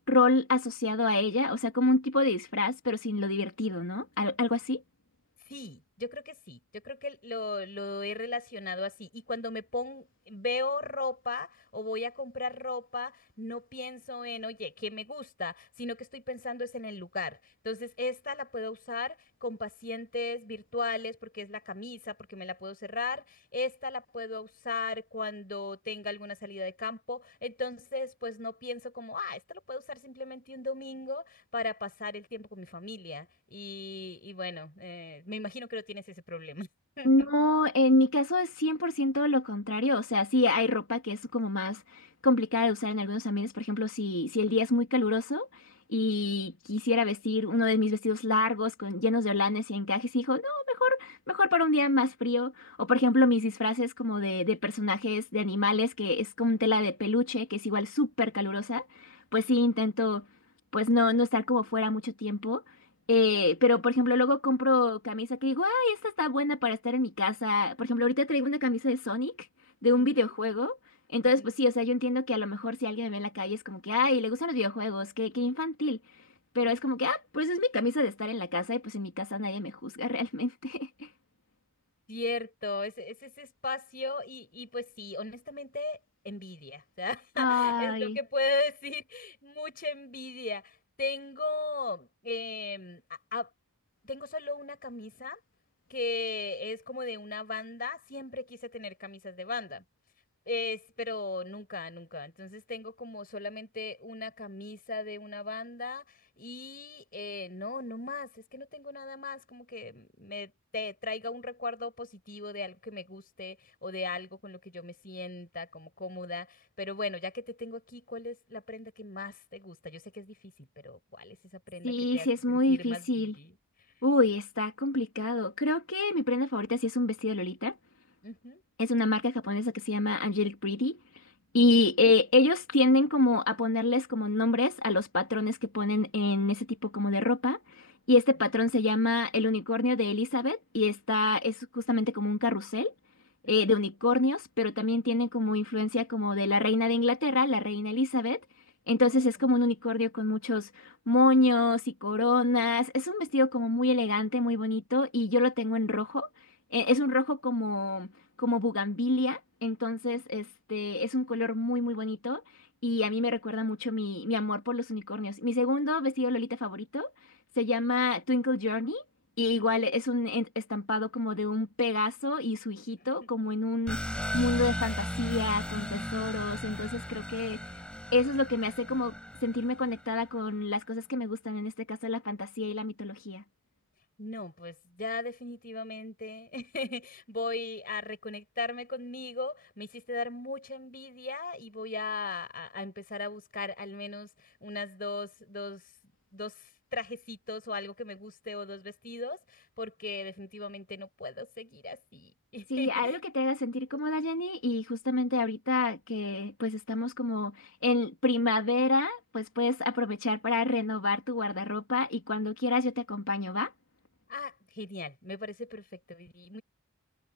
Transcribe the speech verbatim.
rol asociado a ella, o sea, como un tipo de disfraz, pero sin lo divertido, ¿no? Al- algo así. Sí, yo creo que sí, yo creo que lo, lo he relacionado así. Y cuando me pongo, veo ropa o voy a comprar ropa, no pienso en, oye, ¿qué me gusta? Sino que estoy pensando es en el lugar. Entonces, esta la puedo usar con pacientes virtuales porque es la camisa, porque me la puedo cerrar. Esta la puedo usar cuando tenga alguna salida de campo. Entonces, pues no pienso como, ah, esto lo puedo usar simplemente un domingo para pasar el tiempo con mi familia. Y, y bueno, eh, me imagino que no tienes ese problema. No, en mi caso es cien por ciento lo contrario, o sea, sí hay ropa que es como más complicada de usar en algunos ambientes, por ejemplo, si, si el día es muy caluroso y quisiera vestir uno de mis vestidos largos con llenos de holanes y encajes, y dijo, no, mejor, mejor para un día más frío, o por ejemplo mis disfraces como de, de personajes de animales, que es como tela de peluche, que es igual súper calurosa, pues sí intento, pues no, no estar como fuera mucho tiempo. Eh, pero, por ejemplo, luego compro camisa que digo, ay, esta está buena para estar en mi casa. Por ejemplo, ahorita traigo una camisa de Sonic, de un videojuego. Entonces, pues sí, o sea, yo entiendo que a lo mejor si alguien me ve en la calle es como que, ay, le gustan los videojuegos, qué, qué infantil. Pero es como que, ah, pues es mi camisa de estar en la casa y pues en mi casa nadie me juzga realmente. Cierto, es, es ese espacio y, y pues sí, honestamente, envidia. O sea, es lo Ay, que puedo decir, mucha envidia. Tengo, em, a- a- tengo solo una camisa que es como de una banda. Siempre quise tener camisas de banda. Es, pero nunca, nunca. Entonces tengo como solamente una camisa de una banda y eh, no, no más. Es que no tengo nada más como que me te traiga un recuerdo positivo de algo que me guste o de algo con lo que yo me sienta como cómoda. Pero bueno, ya que te tengo aquí, ¿cuál es la prenda que más te gusta? Yo sé que es difícil, pero ¿cuál es esa prenda que sí, te sí, hace es muy sentir más difícil. Gigi? Uy, está complicado. Creo que mi prenda favorita sí es un vestido Lolita. Ujú. Es una marca japonesa que se llama Angelic Pretty. Y eh, ellos tienden como a ponerles como nombres a los patrones que ponen en ese tipo como de ropa. Y este patrón se llama el unicornio de Elizabeth y está, es justamente como un carrusel eh, de Ujú. unicornios, pero también tiene como influencia como de la reina de Inglaterra, la reina Elizabeth. Entonces es Oh. como un unicornio con muchos moños y coronas. Es un vestido como muy elegante, muy bonito y yo lo tengo en rojo. Eh, es un rojo como como bugambilia, entonces este es un color muy muy bonito y a mí me recuerda mucho mi, mi amor por los unicornios. Mi segundo vestido Lolita favorito se llama Twinkle Journey y igual es un en- estampado como de un Pegaso y su hijito como en un mundo de fantasía con tesoros, entonces creo que eso es lo que me hace como sentirme conectada con las cosas que me gustan, en este caso la fantasía y la mitología. No, pues ya definitivamente voy a reconectarme conmigo. Me hiciste dar mucha envidia y voy a, a- a empezar a buscar al menos unas dos, dos, dos trajecitos o algo que me guste o dos vestidos, porque definitivamente no puedo seguir así. Sí, algo que te haga sentir cómoda, Jenny, y justamente ahorita que pues estamos como en primavera, pues puedes aprovechar para renovar tu guardarropa y cuando quieras yo te acompaño, ¿va? Ah, genial, me parece perfecto, Vivi.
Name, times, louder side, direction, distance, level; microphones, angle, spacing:
voice 1, 0.0-4.8 37.0-60.2 60.7-62.6 63.1-69.5 69.8-70.8 71.1-76.0 76.5-81.1 87.4-88.2 121.8-123.3 124.0-127.8 128.8-131.0 131.5-142.9 143.5-148.4 148.9-156.3 156.7-158.1 158.4-162.4 162.8-167.1 167.6-169.0 169.4-174.0 174.3-177.6 178.1-179.1 179.4-183.4 202.7-213.7, left 3 dB, 70° left, 3.1 m, -27 dB
voice 2, 5.5-17.4 17.6-36.7 37.0-37.3 69.9-70.3 71.4-71.5 76.6-76.9 82.1-86.0 86.2-93.0 93.3-93.5 94.0-95.4 95.9-99.8 100.5-106.0 106.4-113.6 113.8-121.4 121.7-123.5 128.2-128.6 143.4-143.7 149.0-149.3 160.3-160.5 169.5-169.9 172.9-173.3 184.2-194.3 194.6-195.8 196.3-196.5 196.9-203.2 214.3-216.6, left 3 dB, 40° left, 7.7 m, -37 dB
sound 1, 173.9-180.1, equal, 5° left, 7.8 m, -36 dB
head